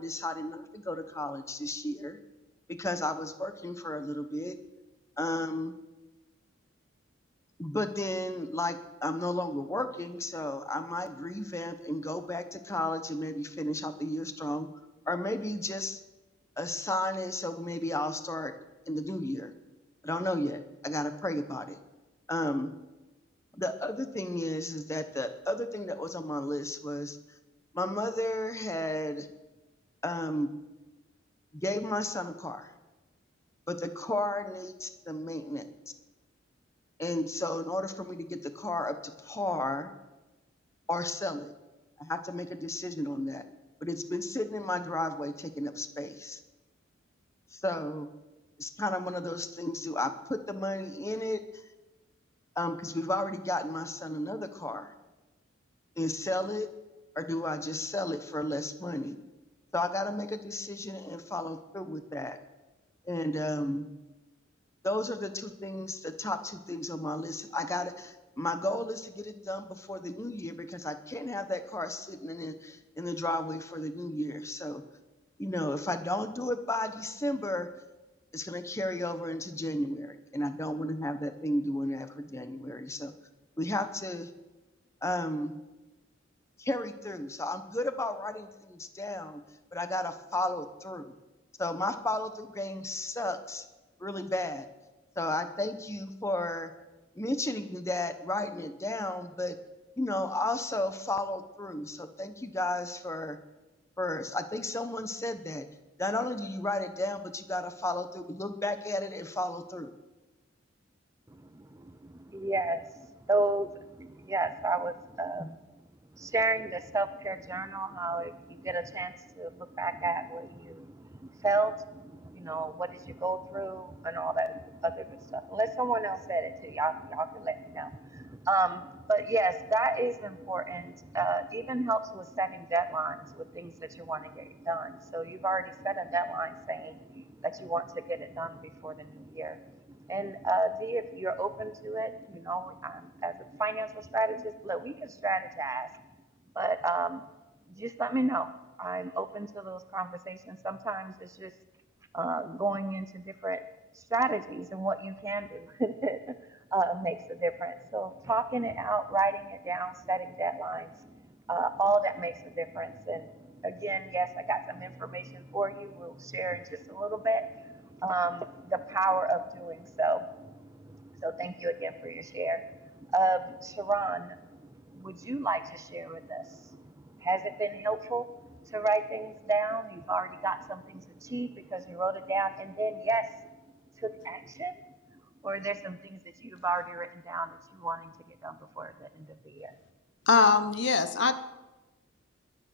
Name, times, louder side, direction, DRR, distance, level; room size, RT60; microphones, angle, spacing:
voice 1, 0.0-2.2 2.7-4.6 5.2-5.7 7.6-14.7 15.1-16.0 16.6-18.5 18.9-19.5 20.0-21.8 22.3-22.7 23.5-27.2 27.7-29.3 30.0-30.5 31.5-32.7 33.7-35.7 37.0-39.9 40.9-41.5 42.0-43.4 43.8-46.4 47.5-48.1 48.6-51.6 52.6-54.9 56.0-56.7 57.1-59.2 59.7-62.4 63.0-63.9 64.8-74.8 75.4-77.7 78.3-83.1 83.6-84.3 85.0-85.6 86.6-89.4 89.7-91.1 91.6-93.6 94.0-94.7 95.2-96.7 97.1-99.6 100.0-103.4 104.0-105.6 106.0-109.9 115.4-115.5, left 1 dB, 15° left, 10 dB, 1.1 m, -33 dB
voice 2, 111.3-115.6 116.1-145.9 146.6-147.2 147.7-148.5 148.8-151.5 152.1-153.6 153.9-172.7 172.9-183.4 184.0-184.7 185.4-189.7, right 2 dB, 15° right, 13 dB, 0.5 m, -32 dB
voice 3, 190.3-191.4, left 4 dB, 65° left, 12 dB, 1.0 m, -22 dB
21.5 x 9.3 x 6.4 m, 1.1 s
head